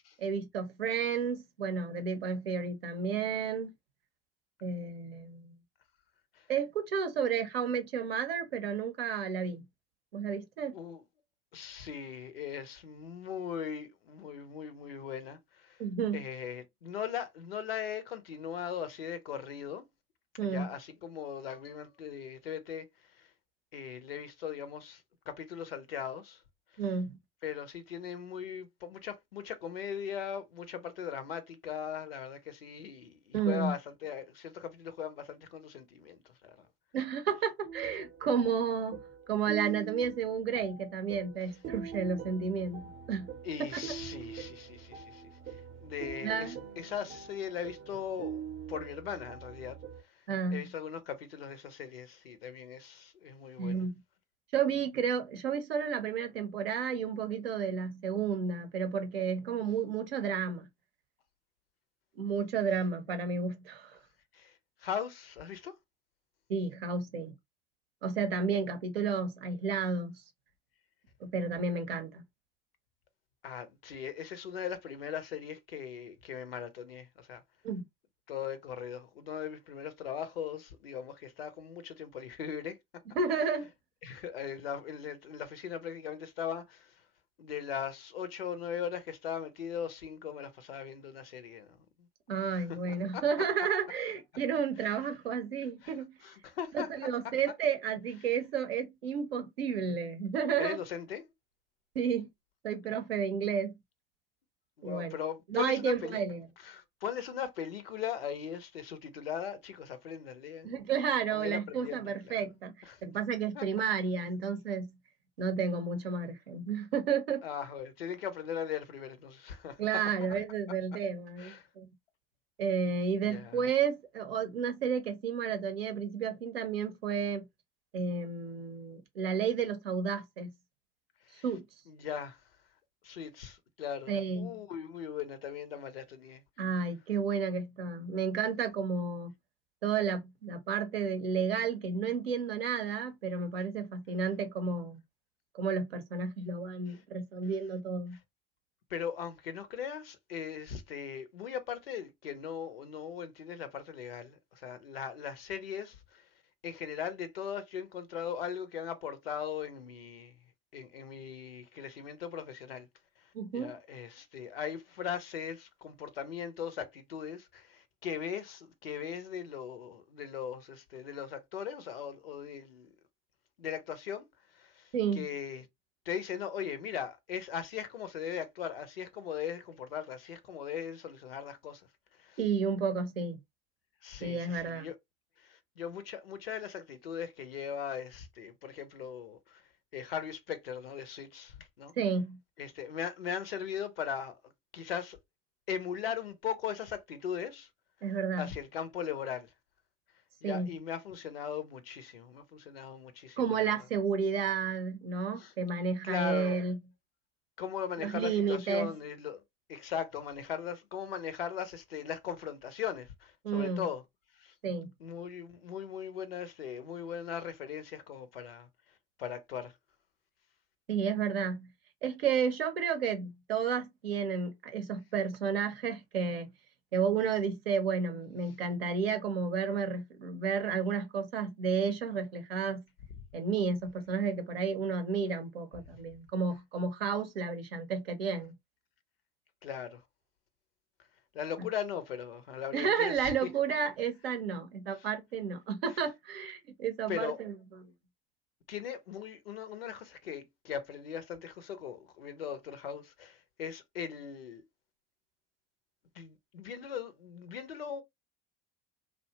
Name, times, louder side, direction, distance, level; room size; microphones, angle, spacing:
voice 1, 0.2-3.7 4.6-5.5 6.5-9.6 10.1-10.7 15.8-16.2 20.4-20.7 26.8-27.2 33.3-33.7 36.9-39.0 39.3-43.3 43.6-43.8 46.2-46.6 50.3-50.7 53.6-54.0 54.5-60.7 62.2-63.9 66.5-67.3 68.0-70.1 71.2-72.2 77.6-77.8 83.2-83.7 92.3-96.2 96.7-100.8 101.9-102.3 102.6-103.7 104.8-105.2 105.5-106.5 110.6-112.7 113.0-114.9 115.4-117.4 119.8-121.9 122.6-127.4 127.9-130.5 131.4-131.6 134.1-134.6 136.6-139.3 139.8-145.0 145.5-148.2 163.3-163.8 174.9-175.3 182.4-183.4 184.2-184.9 192.0-192.4 198.0-198.5 200.4-200.7 203.4-206.8 208.0-208.9 213.4-213.8 214.6-214.9 220.9-221.7 222.0-226.5 226.9-232.8 233.3-238.5 241.6-241.7 242.7-247.5 247.8-247.9, right 6 dB, 85° right, 0.7 m, -32 dB
voice 2, 11.5-15.8 16.1-19.8 20.4-22.9 23.2-23.3 23.7-26.4 27.4-36.6 43.4-48.4 48.7-49.8 50.5-53.8 64.3-64.5 64.8-65.7 73.4-77.4 78.3-82.8 84.0-86.9 87.4-91.8 92.6-92.7 93.1-93.2 94.8-94.9 95.8-95.9 96.2-96.9 100.6-101.2 104.8-106.2 106.6-110.7 111.2-112.5 112.9-113.0 113.5-113.6 117.4-119.8 121.4-121.7 123.2-123.6 131.3-131.4 131.9-132.4 133.0-136.4 148.9-156.3 156.6-160.3 160.7-162.9 163.5-172.9 173.6-174.3 174.5-175.7 176.1-181.8 182.2-182.4 184.0-185.0 185.4-189.6 189.9-191.9 192.6-194.4 194.7-195.2 195.7-197.7 198.4-199.5 200.4-203.8 205.4-205.5 206.0-206.6 207.6-209.4 209.7-214.0 214.4-214.5 215.0-218.7 219.2-219.7 239.6-240.0 241.3-243.5 245.0-245.1 247.1-247.4 248.7-254.6 256.2-258.0, left 8 dB, 85° left, 0.6 m, -39 dB
sound 1, 37.6-50.0, right 8 dB, 40° right, 0.6 m, -44 dB
2.5 x 2.2 x 2.7 m
hypercardioid pair, 65°, 29 cm